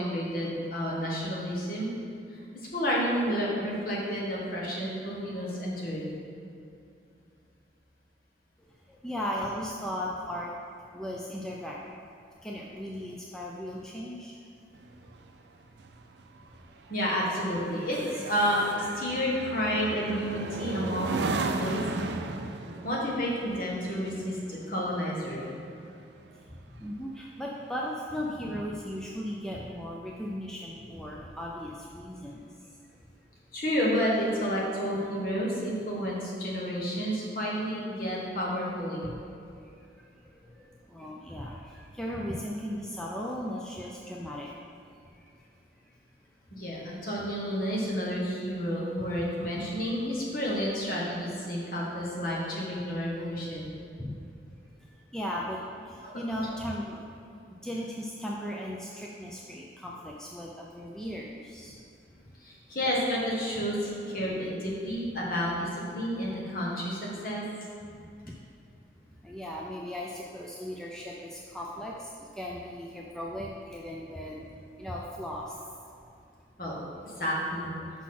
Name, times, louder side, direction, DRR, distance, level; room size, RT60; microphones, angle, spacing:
voice 1, 0.0-1.9 2.5-6.1 16.9-21.8 22.8-25.5 33.5-39.0 46.5-53.7 56.0-56.1 56.4-56.5 62.4-67.4 76.6-77.7, equal, 50° left, -5 dB, 1.5 m, -30 dB
voice 2, 8.9-10.5 10.9-11.8 12.4-14.3 26.8-32.4 39.0-39.1 40.9-44.5 54.0-54.2 55.1-55.6 56.2-57.0 57.6-61.7 69.2-72.1 72.4-74.4 74.8-75.5, equal, 5° left, -3 dB, 0.4 m, -36 dB
sound 1, 14.7-26.5 26.9-27.2, right 3 dB, 75° right, 0.4 m, -36 dB
5.8 x 4.1 x 5.9 m, 2.5 s
head